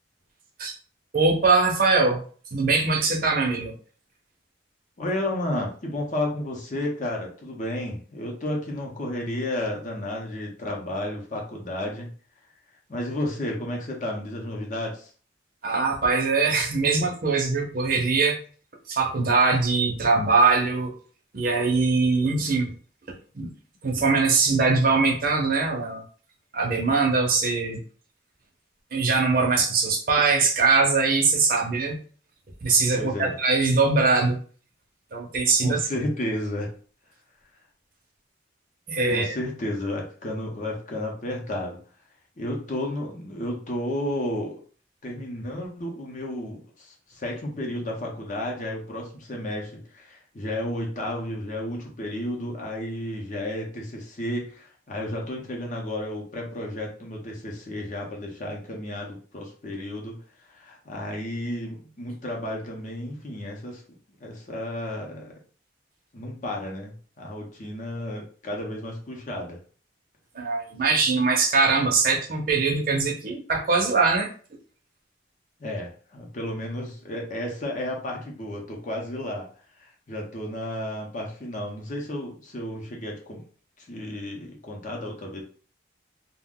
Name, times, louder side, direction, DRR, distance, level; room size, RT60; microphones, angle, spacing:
voice 1, 1.1-2.2 2.5-3.7 15.6-18.4 18.9-20.9 21.3-22.7 23.1-23.5 23.8-26.0 26.5-27.8 28.9-32.0 32.6-34.4 35.1-35.8 38.9-39.4 70.3-74.3, right 4 dB, 50° right, 1 dB, 0.6 m, -22 dB
voice 2, 5.0-12.1 12.9-15.1 32.9-33.4 35.6-36.7 39.1-41.8 42.4-44.6 45.0-63.8 64.2-65.3 66.1-69.6 75.6-79.5 79.8-83.4 83.8-85.4, left 1 dB, 40° left, 0 dB, 0.7 m, -32 dB
2.4 x 2.2 x 3.6 m, 0.42 s
head